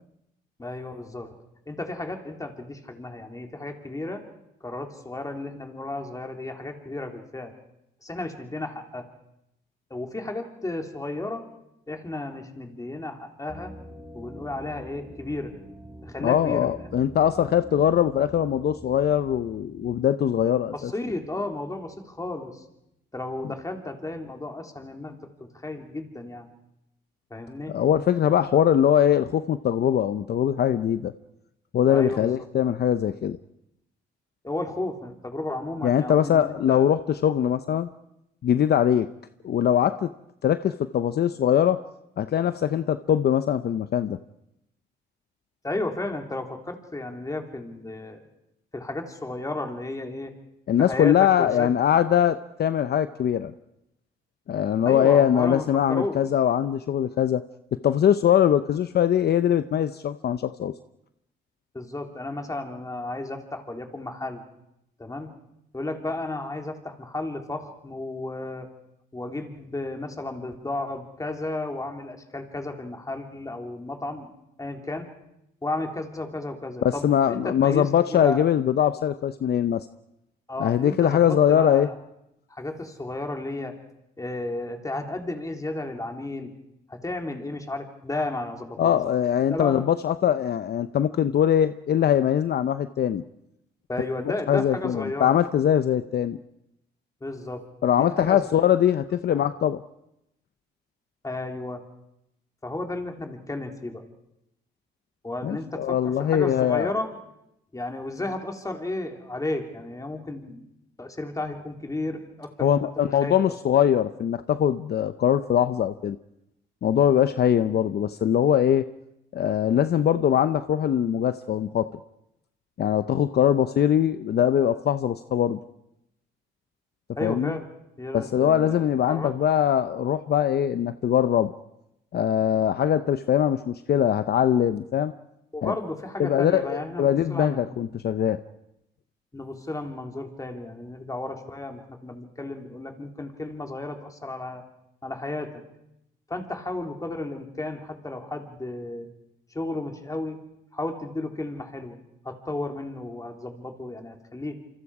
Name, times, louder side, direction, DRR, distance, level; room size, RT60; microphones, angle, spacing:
voice 1, 0.6-1.4 1.7-4.2 4.6-7.5 8.0-9.0 9.9-11.4 11.9-13.7 14.1-15.5 16.0-16.7 20.7-22.6 23.1-26.5 27.3-27.8 31.9-32.4 34.4-36.9 45.6-48.3 48.7-50.3 50.8-51.7 54.9-56.2 61.7-64.4 65.0-65.3 65.7-68.7 69.1-74.3 74.6-75.1 75.6-78.4 80.5-82.0 82.5-83.7 84.2-86.5 86.9-88.9 89.5-89.8 93.9-95.3 97.2-97.6 97.9-98.5 99.3-99.4 101.2-101.8 102.6-104.0 105.2-107.1 107.7-110.6 111.0-112.9 113.2-113.3 127.2-127.7 128.0-129.3 135.5-137.8 139.3-144.6 145.0-145.6 146.3-149.1 149.5-150.4 150.7-152.0 152.3-154.6, left 2 dB, 15° left, 3 dB, 3.5 m, -33 dB
sound 1, 13.5-22.2, equal, 10° right, 2.9 m, -46 dB
voice 2, 16.2-20.9 27.7-31.1 31.7-33.4 35.8-37.9 38.4-39.1 39.4-40.1 40.4-41.8 42.2-44.2 50.7-53.5 54.5-57.4 57.8-60.7 76.8-79.9 80.6-81.9 88.8-93.2 94.5-96.4 97.8-99.8 105.4-106.9 112.6-116.2 116.8-118.8 119.3-121.9 122.8-125.6 127.2-127.5 128.1-131.5 132.1-135.1 135.6-135.7 136.2-138.4, left 9 dB, 55° left, 11 dB, 0.7 m, -22 dB
27.5 x 25.5 x 4.9 m, 0.82 s
cardioid pair, 90°, 20 cm